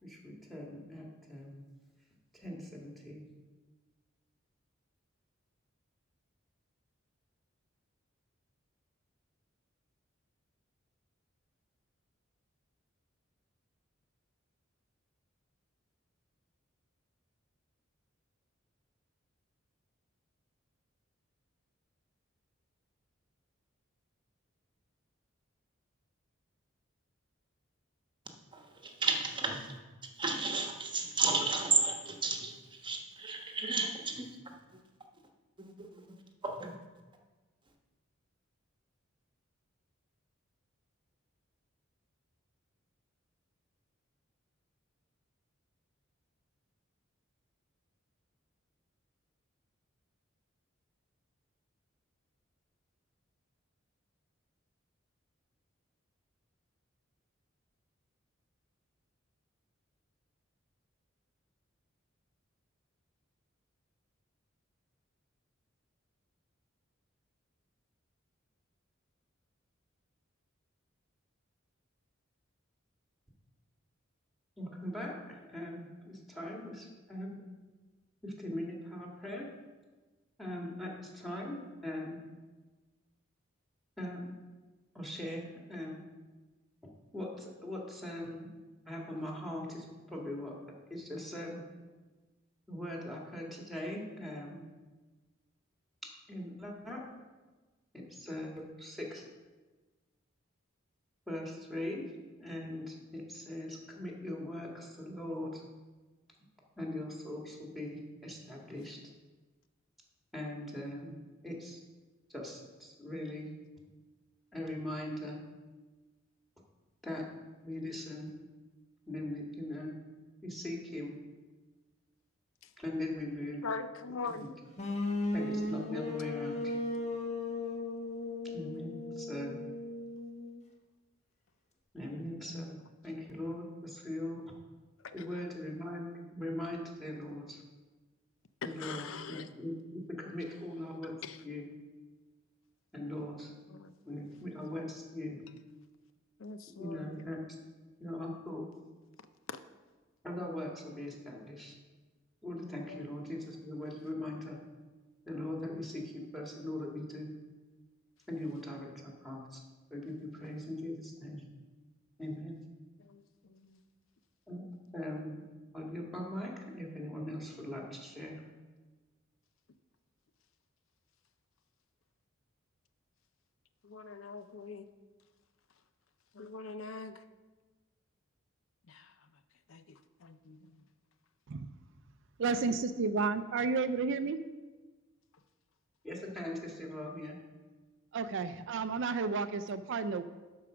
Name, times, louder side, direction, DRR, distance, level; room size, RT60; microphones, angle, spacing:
voice 1, 0.0-1.6 2.3-3.3 74.6-77.4 78.2-79.5 80.4-82.2 84.0-84.4 84.9-86.0 87.1-88.5 88.9-91.7 92.7-94.6 96.0-97.0 97.9-99.2 101.3-102.1 102.4-105.6 106.8-109.0 110.3-111.2 111.4-111.8 112.3-113.6 114.5-115.4 117.0-117.3 117.6-118.3 119.1-120.0 120.4-121.2 122.8-123.6 124.2-124.5 125.3-126.8 128.4-129.6 131.9-134.6 135.1-137.6 138.6-141.7 142.9-143.5 144.0-145.4 146.8-147.4 148.0-148.6 150.2-151.8 152.4-154.6 155.3-157.3 158.3-159.6 159.9-161.4 162.2-162.6 164.5-164.6 164.9-165.4 165.7-168.4 186.0-187.4, left 1 dB, ahead, -1 dB, 1.9 m, -41 dB
voice 2, 28.5-29.7 30.2-34.5 35.6-36.0 36.4-36.7, right 4 dB, 25° right, 3 dB, 1.1 m, -33 dB
voice 3, 123.6-124.5 132.5-132.7 135.0-135.4 138.8-139.5 141.2-141.4 143.7-143.9 146.4-147.2 149.5-149.6 152.9-153.0 163.0-163.8 173.8-174.9 176.3-177.2 178.9-179.3 179.7-180.9, left 4 dB, 70° left, 12 dB, 0.5 m, -43 dB
sound 1, 124.8-130.6, left 2 dB, 35° left, 1.0 m, -36 dB
voice 4, 182.4-184.4 188.1-190.2, right 4 dB, 65° right, 11 dB, 0.4 m, -32 dB
11.5 x 4.8 x 6.1 m, 1.3 s
head